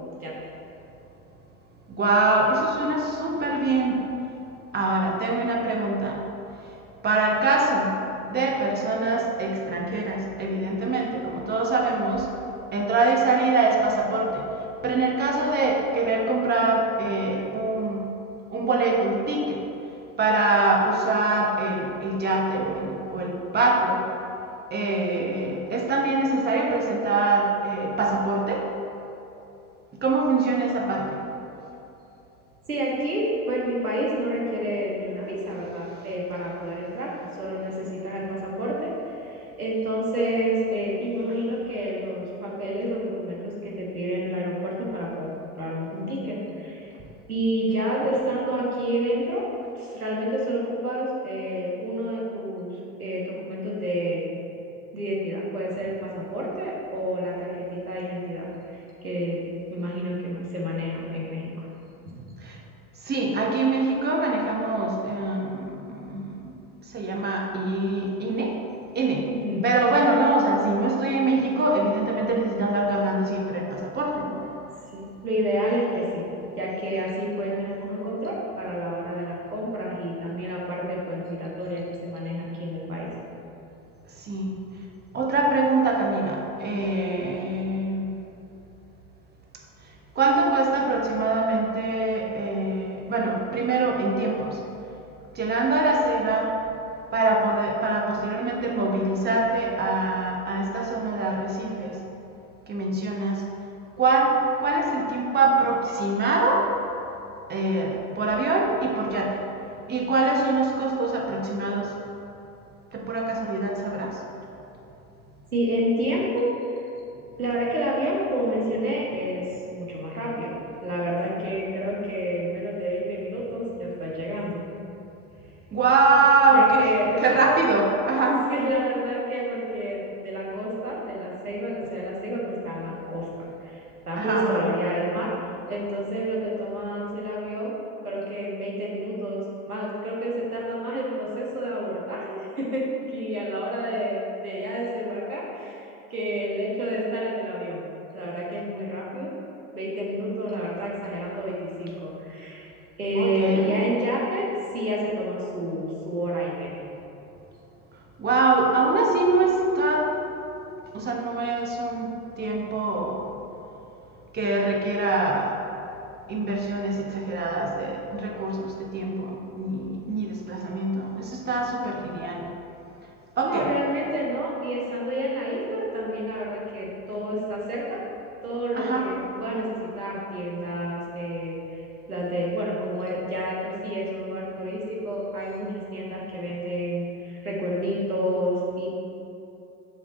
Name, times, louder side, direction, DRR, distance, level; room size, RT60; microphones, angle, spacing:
voice 1, 1.9-4.0 4.7-6.2 7.0-7.9 8.3-12.3 12.7-14.4 14.8-18.1 18.5-19.6 20.2-24.0 24.7-28.7 30.0-31.2 62.4-62.6 63.0-66.5 66.9-68.6 68.9-69.3 69.6-74.4 84.2-84.5 85.1-88.1 90.1-94.6 95.3-96.5 97.1-102.0 102.7-103.4 104.0-106.6 107.5-109.4 109.9-111.9 112.9-114.2 125.7-126.8 127.2-128.4 134.1-134.6 153.1-153.8 158.2-160.1 160.9-163.2 164.3-165.5 166.3-172.4 173.4-173.7 178.7-179.1, right 3 dB, 25° right, 0 dB, 1.2 m, -24 dB
voice 2, 32.7-45.3 45.6-46.9 47.3-49.4 49.7-54.3 54.9-58.8 59.0-59.4 59.7-61.6 62.0-62.3 69.3-69.6 74.9-76.2 76.6-83.1 115.5-116.8 117.4-119.4 119.7-120.5 120.8-124.6 126.5-127.3 128.2-133.3 133.6-135.3 135.7-137.8 138.0-147.8 148.1-149.3 149.7-152.7 153.0-156.7 173.4-178.0 178.4-188.9, equal, 85° right, -4 dB, 1.6 m, -29 dB
7.2 x 6.5 x 3.8 m, 2.9 s
figure-of-eight pair, 70°, 43 cm